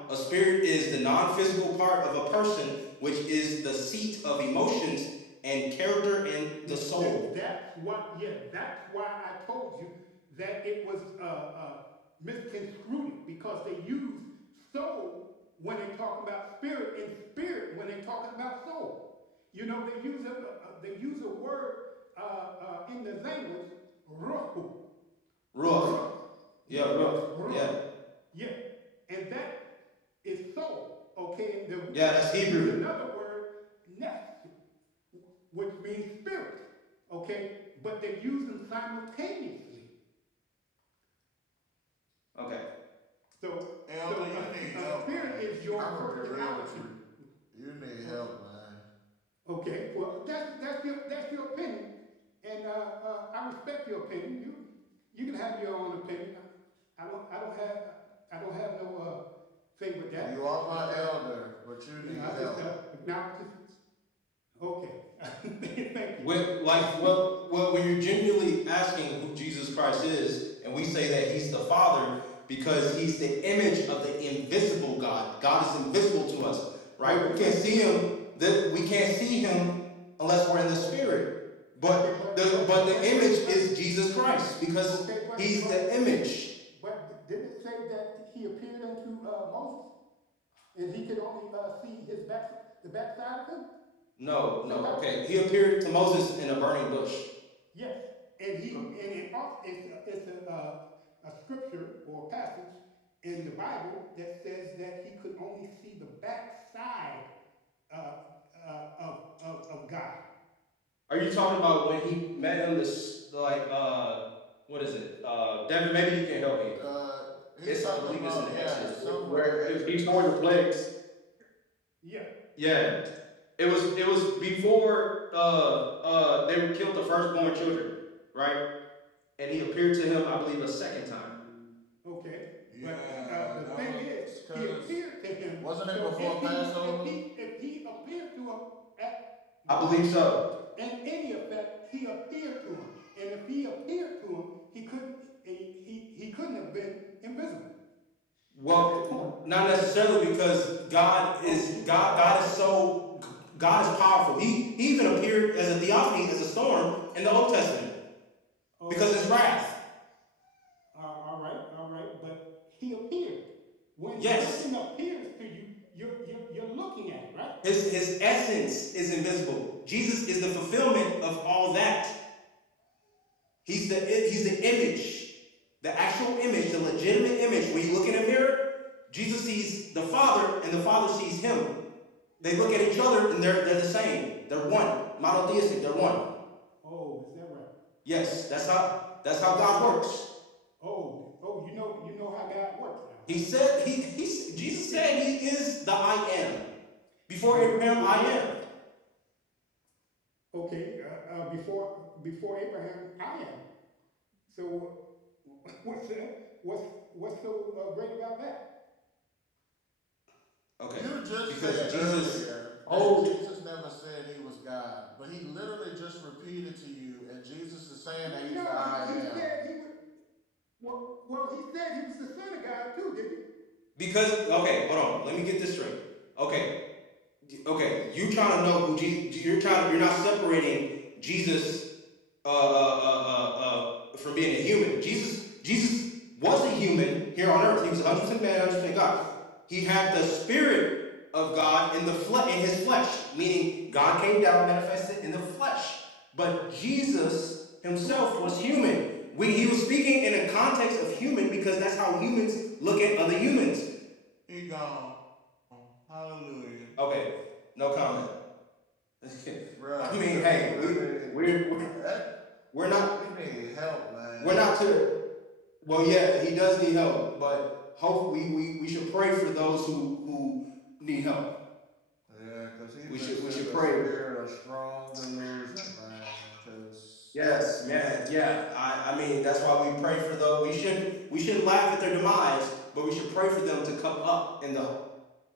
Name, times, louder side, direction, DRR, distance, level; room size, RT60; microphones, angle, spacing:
voice 1, 0.1-2.7 3.0-5.1 5.4-7.2 25.5-25.8 26.7-27.1 27.5-27.7 31.9-32.7 42.4-42.6 66.2-67.2 67.5-72.1 72.5-76.6 77.0-78.0 78.4-79.7 80.2-81.2 81.8-82.0 82.4-85.0 85.4-86.5 94.2-97.2 98.7-98.8 111.1-114.2 114.7-116.7 117.7-120.9 122.6-123.0 123.6-127.9 128.3-128.6 129.4-131.3 139.7-140.4 148.6-149.2 149.5-157.9 158.9-159.6 164.2-164.4 167.6-172.1 173.7-175.2 175.8-178.6 179.1-181.7 182.4-184.9 185.2-186.2 188.1-188.9 189.2-190.2 193.3-196.6 197.3-198.5 210.8-211.0 211.6-212.3 212.9-213.2 224.0-225.9 226.4-226.7 227.5-230.8 231.2-231.8 232.4-233.8 234.1-236.0 236.4-239.2 239.7-240.9 241.3-245.9 246.3-247.5 247.8-249.0 249.3-253.8 257.0-257.3 257.8-258.3 259.2-259.6 260.0-261.0 261.3-261.9 262.7-263.1 264.4-265.1 265.9-267.6 268.0-270.6 271.0-271.4 273.1-274.0 275.1-275.9 276.2-276.4 277.3-284.9, left 1 dB, 50° left, 0 dB, 0.6 m, -26 dB
voice 2, 6.7-9.9 10.3-11.7 12.2-14.2 14.6-15.2 15.6-18.9 19.5-21.8 22.2-23.6 24.1-24.7 25.7-26.0 26.7-26.9 27.3-27.6 28.3-28.6 29.1-29.5 30.2-33.5 33.8-34.2 35.1-35.2 35.5-36.5 37.1-37.5 37.8-39.8 43.4-43.7 44.1-44.4 44.7-46.8 47.2-47.3 48.0-48.2 49.5-51.9 52.4-54.7 55.1-56.4 57.0-57.9 58.3-59.2 59.8-60.3 60.7-61.1 62.0-63.5 64.5-66.3 66.7-67.1 77.0-77.9 80.7-81.0 81.9-82.7 82.9-83.6 84.9-85.8 86.7-88.1 88.3-89.8 90.7-92.5 92.8-93.6 94.7-95.0 97.7-97.9 98.4-100.7 101.2-102.7 103.2-106.4 106.7-107.2 107.9-108.1 108.5-110.2 122.0-122.3 122.6-122.9 132.0-132.5 132.7-134.2 134.5-135.6 135.9-138.6 139.0-139.1 139.6-140.0 140.8-142.9 143.1-144.5 144.7-145.1 145.4-147.0 147.2-147.6 148.7-148.9 149.1-149.2 151.4-152.7 158.8-159.4 160.9-162.4 162.8-163.4 164.0-167.5 176.6-176.8 182.4-182.9 185.5-185.8 186.8-187.7 188.3-188.4 189.5-190.0 190.8-193.4 194.6-194.7 194.9-195.2 197.5-197.7 198.0-198.3 200.5-203.6 204.6-204.9 205.4-206.3 206.6-206.9 207.1-208.6 218.3-219.9 220.8-223.4 239.2-239.3 240.0-240.2 248.0-248.5 249.5-249.7, right 1 dB, 55° right, 0 dB, 0.7 m, -38 dB
voice 3, 43.9-45.4 45.8-46.9 47.5-48.8 60.2-62.6 116.8-120.1 131.0-131.8 132.7-134.0 134.5-134.8 135.6-137.2 210.9-219.4 254.5-255.1 255.7-256.9 259.8-261.4 261.8-262.3 263.2-264.7 272.3-277.4, equal, 20° right, 0 dB, 0.4 m, -38 dB
5.1 x 3.0 x 2.3 m, 1.0 s
head